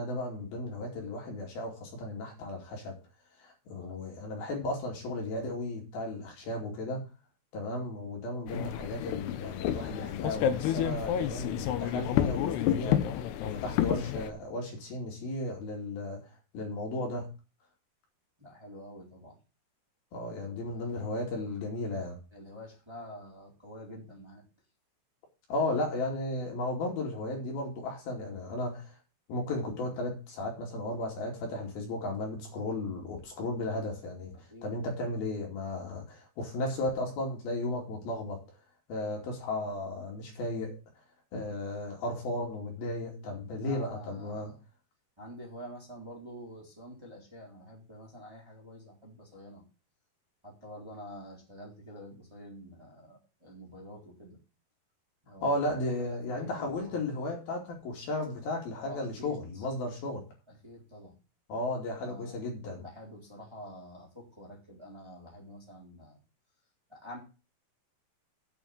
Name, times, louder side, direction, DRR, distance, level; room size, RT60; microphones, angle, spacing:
voice 1, 0.0-3.0 3.4-7.1 7.5-13.1 13.4-16.2 16.5-17.3 20.1-22.2 25.5-29.0 29.3-34.3 34.6-38.4 38.9-40.8 41.3-44.5 55.4-60.2 61.5-62.9, left 2 dB, 65° left, 0 dB, 4.5 m, -35 dB
voice 2, 3.7-4.1 18.4-19.4 20.4-20.9 22.3-24.4 34.5-34.7 43.6-44.6 45.2-49.6 50.4-54.4 55.2-55.5 56.0-57.1 58.7-59.4 60.6-61.1 62.0-62.4 62.8-66.2 66.9-67.2, equal, 5° right, -3 dB, 3.3 m, -47 dB
sound 1, 8.5-14.3, left 10 dB, 85° left, 3.0 m, -30 dB
8.8 x 6.3 x 7.9 m, 0.31 s
omnidirectional pair, 4.7 m